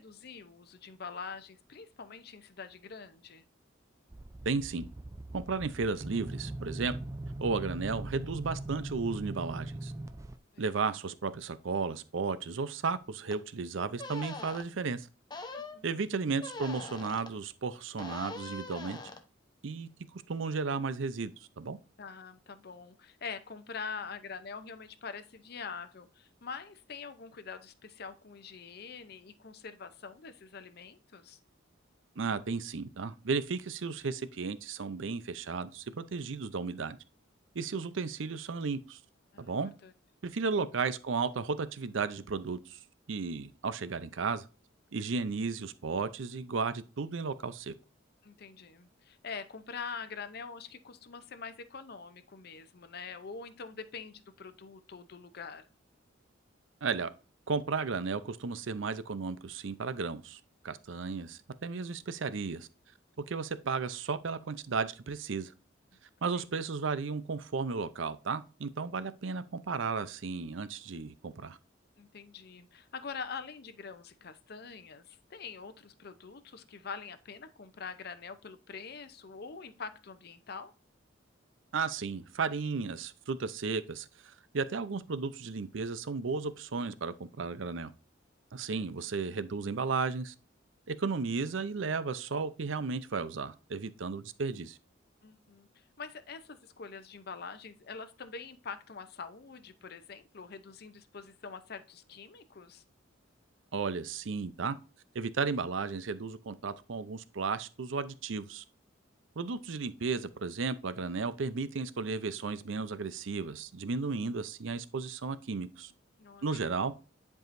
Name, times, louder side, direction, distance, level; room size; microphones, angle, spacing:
voice 1, 0.0-3.5 10.5-10.7 15.6-15.9 22.0-31.4 39.3-39.6 39.8-39.9 40.6-40.7 48.2-55.7 66.3-66.5 72.0-80.7 88.7-88.8 95.2-102.8 116.2-116.8, left 5 dB, 50° left, 0.6 m, -45 dB
sound 1, 4.1-10.4, right 1 dB, 15° right, 0.3 m, -41 dB
voice 2, 4.5-4.9 5.3-6.9 7.4-9.9 10.6-15.1 15.8-19.0 19.6-21.8 32.2-37.0 37.5-39.0 39.4-39.7 40.2-42.8 43.1-44.5 44.9-47.7 56.8-57.1 57.5-60.4 60.6-62.7 63.3-65.5 66.2-71.6 81.7-87.9 88.5-90.3 90.9-94.8 103.7-104.8 105.1-108.6 109.4-115.9 116.4-116.9, right 4 dB, 70° right, 0.6 m, -34 dB
sound 2, 13.3-13.4 14.0-14.6 15.3-15.8 16.4-17.3 18.0-19.2, left 3 dB, 20° left, 0.8 m, -42 dB
10.5 x 4.8 x 2.6 m
head